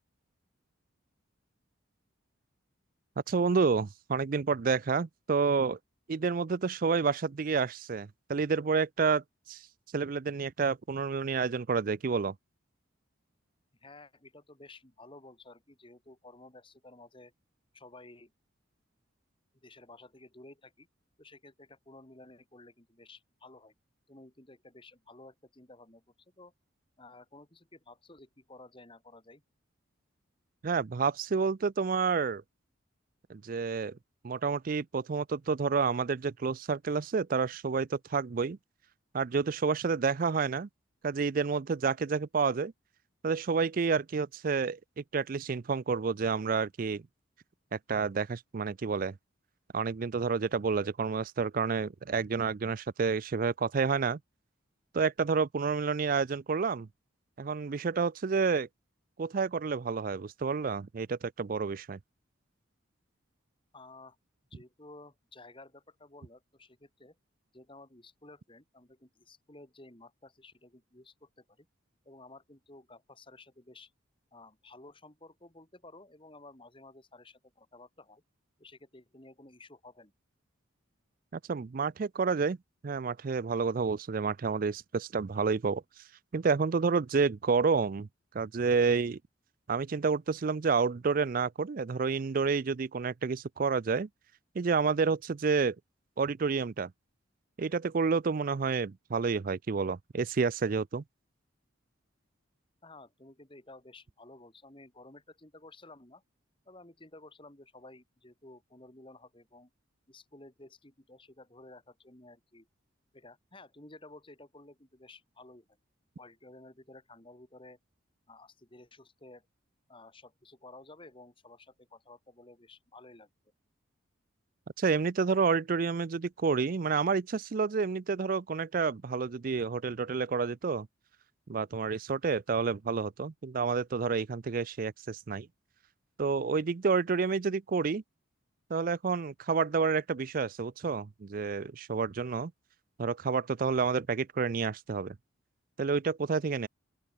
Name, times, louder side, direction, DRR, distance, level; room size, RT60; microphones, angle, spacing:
voice 1, 3.3-5.8 6.1-9.6 9.9-12.3 30.6-32.4 33.3-34.0 34.2-38.6 39.1-40.7 41.0-42.7 43.2-47.0 47.7-49.1 49.7-54.2 54.9-56.9 57.4-58.7 59.2-62.0 81.3-82.6 82.8-85.8 86.3-88.1 88.3-89.2 89.7-94.1 94.6-95.8 96.2-96.9 97.6-101.0 124.8-130.9 131.5-135.5 136.2-138.0 138.7-142.5 143.0-145.2 145.8-146.7, right 5 dB, 45° right, 0.4 m, -29 dB
voice 2, 13.8-17.3 17.7-18.3 19.6-20.9 21.2-23.7 24.1-26.0 26.4-26.5 27.0-29.4 63.7-64.2 64.5-67.2 67.5-71.7 72.0-73.9 74.3-78.2 78.6-80.1 102.8-106.2 106.7-109.7 110.1-112.7 113.1-115.7 116.2-117.8 118.3-119.5 119.9-123.3, left 2 dB, 25° left, 2.5 m, -53 dB
open air
head